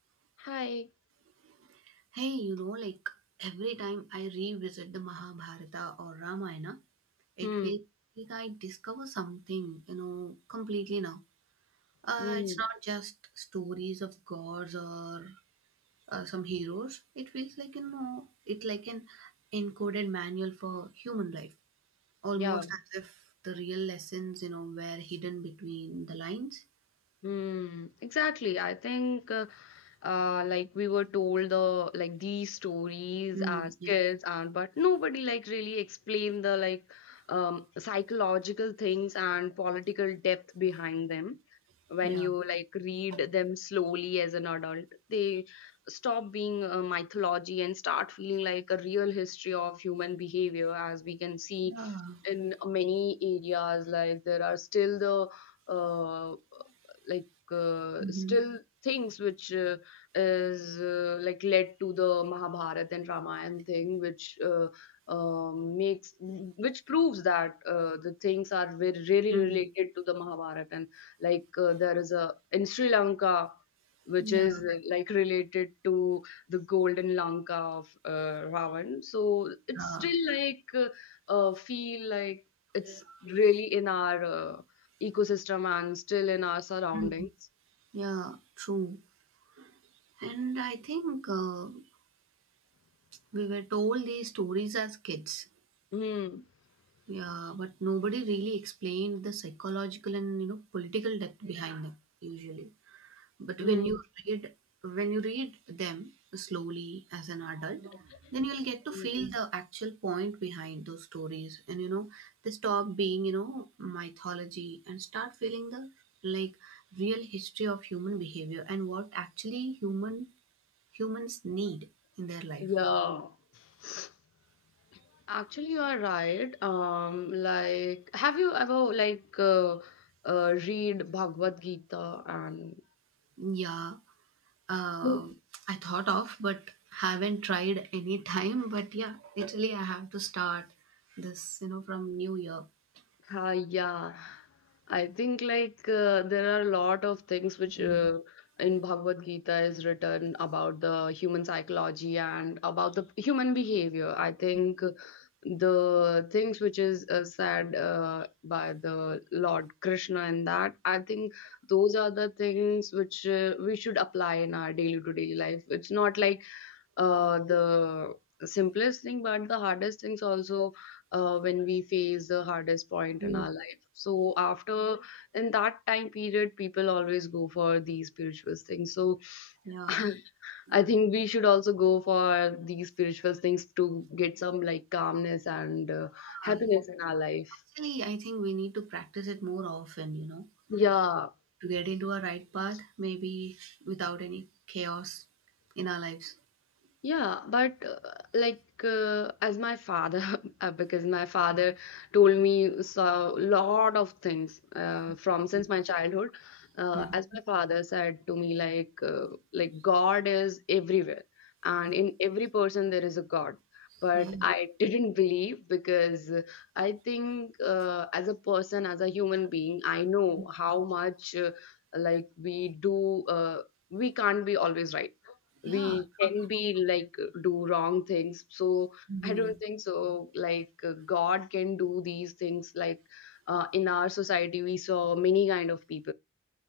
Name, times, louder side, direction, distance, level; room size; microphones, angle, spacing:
voice 1, 0.4-0.9 7.4-7.7 12.2-12.6 22.4-22.7 27.2-41.4 41.9-51.7 52.2-56.6 57.1-57.2 57.5-73.6 74.1-82.4 82.7-84.6 85.0-87.3 95.9-96.4 103.6-103.9 108.9-109.1 122.6-123.3 123.8-124.1 125.3-129.9 130.2-132.7 135.0-135.3 143.3-144.4 144.9-148.3 148.6-179.5 179.9-187.5 190.7-191.3 197.0-211.2 211.6-213.6 214.0-223.7 223.9-225.3 225.6-236.1, left 7 dB, 70° left, 0.3 m, -30 dB
voice 2, 2.1-6.8 7.4-7.8 8.2-11.2 12.0-15.3 16.1-21.5 22.2-23.1 23.4-26.6 33.3-33.9 42.0-42.3 43.1-43.2 51.6-52.2 58.0-58.4 69.3-69.6 74.2-74.6 79.7-80.1 82.9-83.4 86.9-87.1 87.9-89.0 89.6-89.7 90.2-91.8 93.3-95.5 97.1-101.9 102.2-104.5 104.8-115.9 116.2-120.3 120.9-121.9 122.2-122.7 133.4-134.0 134.7-135.3 135.7-136.7 136.9-140.7 141.2-142.7 147.8-148.1 173.2-173.4 179.6-180.0 180.7-180.8 186.3-186.7 187.8-190.5 191.6-195.2 195.8-196.3 206.9-207.1 214.1-214.5 225.6-226.0 229.1-229.6, right 5 dB, 80° right, 0.5 m, -35 dB
4.2 x 2.4 x 4.2 m
head